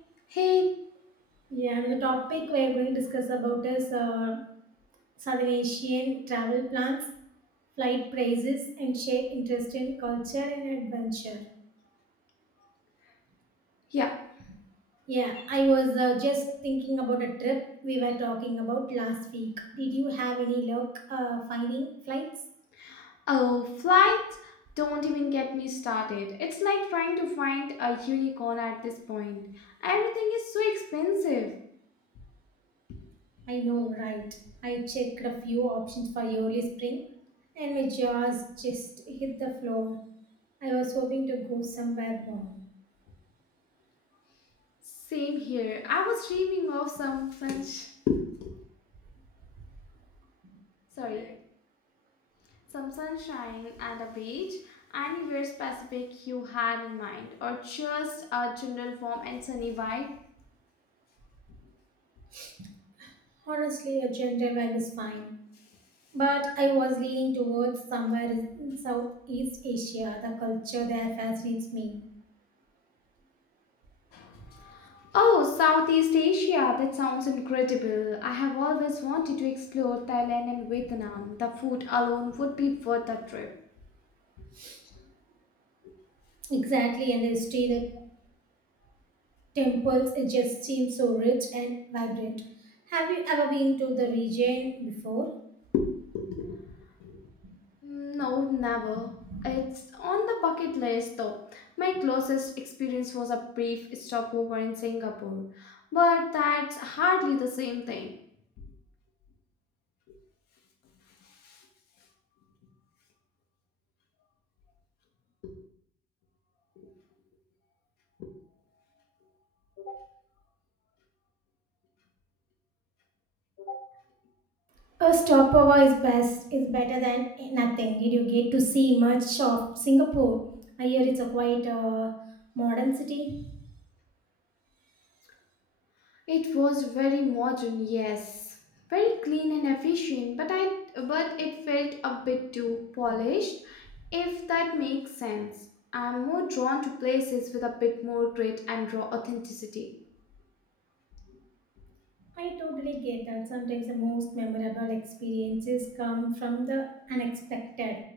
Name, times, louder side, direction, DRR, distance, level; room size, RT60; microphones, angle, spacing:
voice 1, 0.3-0.7 1.8-2.0 2.5-2.6 13.9-14.1 22.8-29.4 29.8-31.5 45.1-48.5 51.0-51.3 52.7-54.6 54.9-60.1 74.1-83.5 95.7-95.8 96.1-96.6 97.0-97.1 97.8-99.1 99.4-99.6 100.0-102.5 102.8-108.1 119.8-120.0 123.6-123.8 136.3-138.3 138.9-143.8 144.1-145.5 145.9-149.9, left 5 dB, 70° left, 3 dB, 0.5 m, -29 dB
voice 2, 1.5-4.4 5.3-7.0 7.8-11.4 15.1-22.2 33.5-34.2 34.6-37.0 37.6-40.0 40.6-42.6 62.3-62.7 63.0-63.1 63.5-65.3 66.1-72.0 84.6-84.8 86.5-87.8 89.6-92.3 92.9-95.3 99.0-99.5 125.0-130.4 130.8-132.1 132.6-133.3 152.4-158.0, right 2 dB, 55° right, 3 dB, 0.7 m, -28 dB
3.6 x 2.1 x 3.1 m, 0.69 s
cardioid pair, 110°, 17 cm